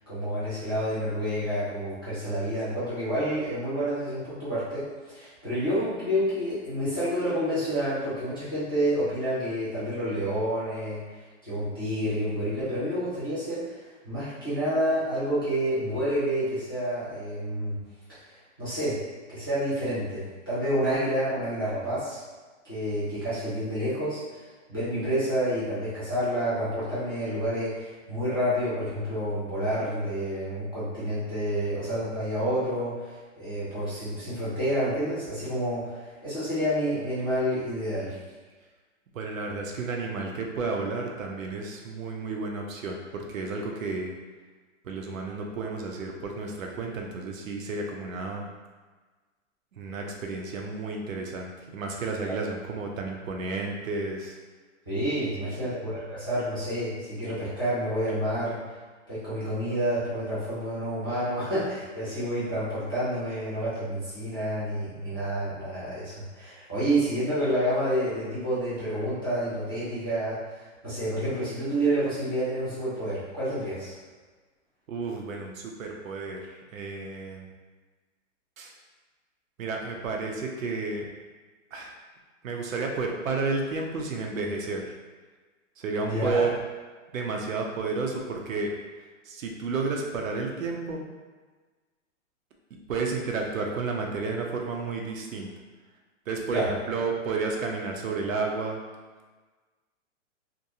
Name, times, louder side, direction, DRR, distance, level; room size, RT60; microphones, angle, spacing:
voice 1, 0.1-11.0 11.4-13.7 14.0-17.8 18.6-19.0 19.3-22.2 22.6-38.2 52.3-52.5 54.9-58.6 59.1-73.9 86.1-86.5 96.5-96.7, equal, 20° left, -13 dB, 0.4 m, -29 dB
voice 2, 39.1-44.1 44.8-48.5 49.8-54.4 55.6-55.7 74.9-77.5 78.6-78.7 79.6-81.0 81.7-82.0 82.4-84.9 85.8-86.5 87.1-88.7 89.2-91.0 92.9-95.5 96.3-98.8, right 3 dB, 90° right, 1 dB, 0.7 m, -31 dB
2.5 x 2.2 x 2.7 m, 1.3 s
hypercardioid pair, 180°, 39 cm